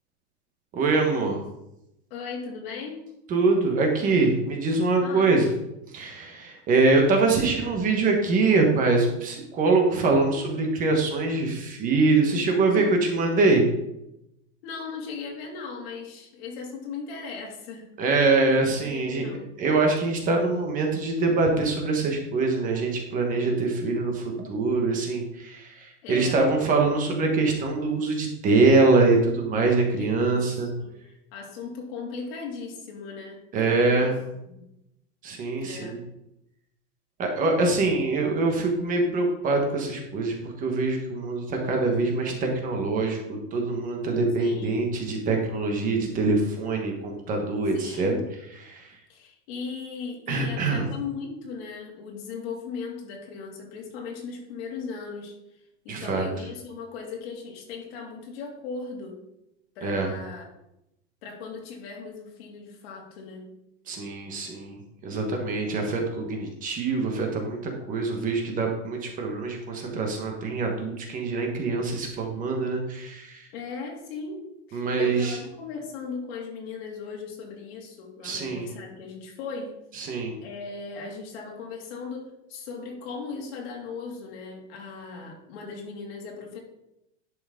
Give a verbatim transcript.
Oi, amor. Oi, tudo bem? Tudo. Aqui, me diz uma Ah, coisa. É, eu estava assistindo um vídeo aqui, rapaz, um psicólogo falando sobre criações de filhos. Você chegou a ver que eu te mandei? não, não cheguei a ver não, mas esse assunto me interessa. É, Presta assim, ge- atenção. eu acho que a gente está no momento de debater sobre essas coisas, né? A gente planeja ter filho no futuro, assim. Eles É, estavam falando sobre a questão do uso de tela e tudo mais da criança. isso. Assunto complicadíssimo, né? É, sim, É. sim. A- a- Assim, eu, eu fico meio preocupado com essas coisas, porque eu vejo que o mundo está cada vez mais tecnológico, todo mundo está Sim, dependente de tecnologia, de telefone, computador, sim. etcétera. E, e afeta muito, né, o desenvolvimento da criança, principalmente nos primeiros anos. De Então, eu- fato, isso é uma coisa que a gente tem que estar muito de acordo é, para para quando tivermos o filho de fato, né? sim, sim, exatamente. Afeta o cognitivo, afeta muita coisa. Eu vejo que dá muitos problemas de concentração até em adultos, quem dirá em crianças se formando, né? É, sim. Eu estava Mas, até conversando com as meninas hoje sobre isso, lá no sim, aniversário que a gente foi. sim, É, a gente estava conversando sobre como isso é danoso, né? A, uma das meninas é professora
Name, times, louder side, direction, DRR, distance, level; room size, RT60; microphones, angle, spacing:
voice 1, 0.7-1.4 3.3-5.5 5.9-13.6 18.0-19.2 19.6-30.7 33.5-34.1 35.2-36.0 37.2-48.1 48.5-49.0 50.3-50.8 55.9-56.3 59.8-60.1 63.9-64.8 65.0-73.5 74.7-75.4 78.2-78.7 79.9-80.3, right 3 dB, 25° right, 2 dB, 1.3 m, -24 dB
voice 2, 2.1-3.1 5.0-5.3 12.7-13.1 14.6-17.9 18.4-18.5 18.8-19.5 26.0-26.4 30.0-34.1 34.6-34.7 35.6-36.0 44.4-44.9 47.7-48.3 49.1-55.3 55.8-59.2 59.7-60.5 61.2-63.5 73.5-79.8 80.4-86.6, left 5 dB, 60° left, 0 dB, 2.7 m, -38 dB
11.0 x 6.3 x 3.8 m, 0.85 s
supercardioid pair, 170°, 34 cm